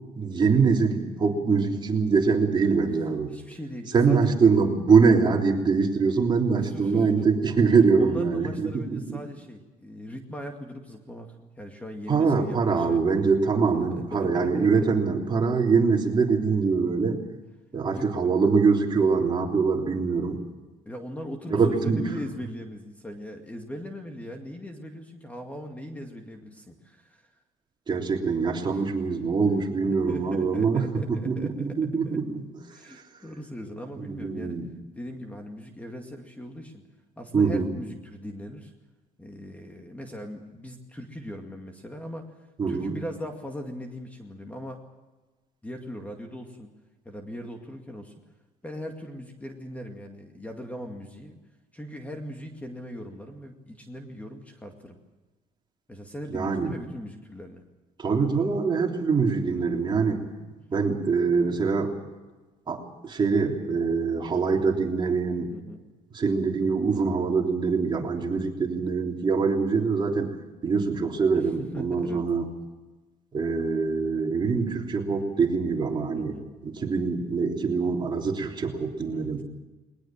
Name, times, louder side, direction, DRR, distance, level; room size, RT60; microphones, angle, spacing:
voice 1, 0.2-3.3 3.9-9.2 12.1-17.2 17.7-20.4 21.5-22.0 27.9-32.4 32.9-33.0 34.0-34.7 37.3-37.7 42.6-43.0 56.3-56.7 58.0-60.2 60.7-61.9 62.7-65.5 66.1-70.4 70.6-72.5 73.3-76.4 76.6-79.4, right 5 dB, 30° right, 1 dB, 3.4 m, -24 dB
voice 2, 3.3-4.3 6.5-7.1 8.0-13.0 13.9-14.7 18.0-18.2 20.9-27.2 29.9-31.8 32.0-32.2 32.7-34.6 34.9-36.8 37.2-38.7 39.2-42.3 42.7-44.8 45.6-46.7 47.1-48.1 48.6-51.4 51.7-55.0 55.9-57.6 59.9-60.1 65.5-65.8 71.6-72.3 76.1-76.4 79.1-79.4, equal, 10° left, 4 dB, 2.2 m, -39 dB
21.0 x 20.0 x 7.5 m, 1.2 s
cardioid pair, 125°, 16 cm